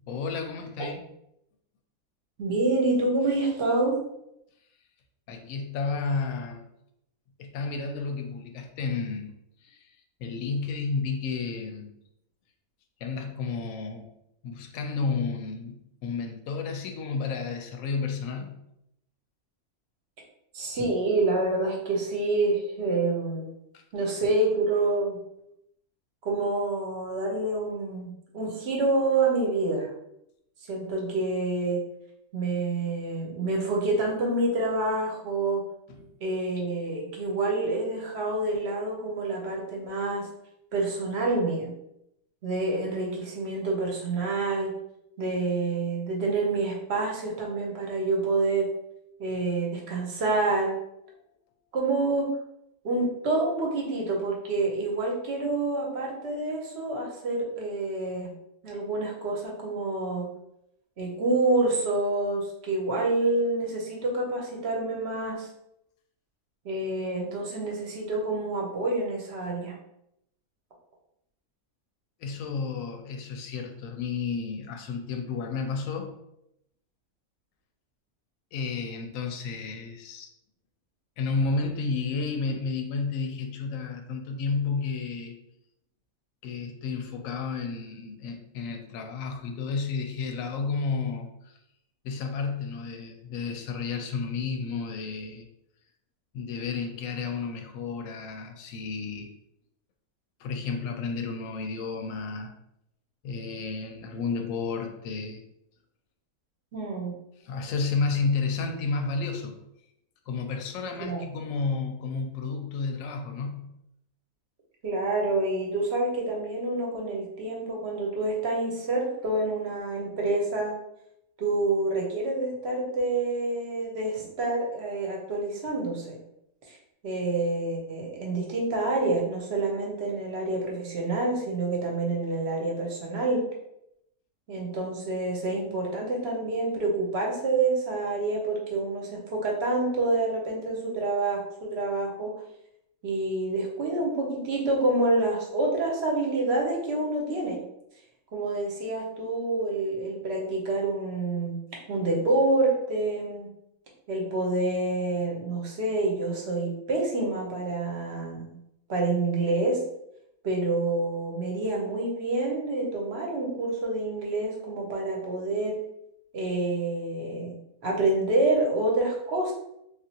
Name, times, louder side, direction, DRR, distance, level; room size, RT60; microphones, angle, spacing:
voice 1, 0.0-1.0 5.3-6.6 7.4-9.3 9.6-9.9 10.2-11.9 13.0-14.1 14.4-18.6 23.7-23.8 35.9-36.0 72.2-76.1 78.5-80.3 81.2-85.4 86.4-91.6 92.0-95.5 96.3-99.3 100.4-102.5 103.2-105.4 107.4-109.6 110.3-113.7, left 4 dB, 70° left, 5 dB, 0.9 m, -31 dB
voice 2, 2.4-4.0 20.5-23.5 23.9-25.2 26.2-29.9 30.7-31.8 32.3-35.6 36.2-40.3 40.7-41.7 42.4-44.7 45.2-48.7 49.2-50.7 51.7-52.3 52.8-58.3 58.6-60.3 61.0-65.5 66.6-69.7 106.7-107.1 111.0-111.2 114.8-120.7 121.4-126.2 126.7-126.8 127.0-133.4 134.5-142.3 143.0-147.6 148.3-151.6 151.9-153.5 154.1-158.6 158.9-159.8 160.4-165.8 166.3-167.5 167.8-169.5, right 2 dB, 55° right, -1 dB, 0.9 m, -27 dB
3.4 x 2.5 x 2.8 m, 0.80 s
omnidirectional pair, 1.6 m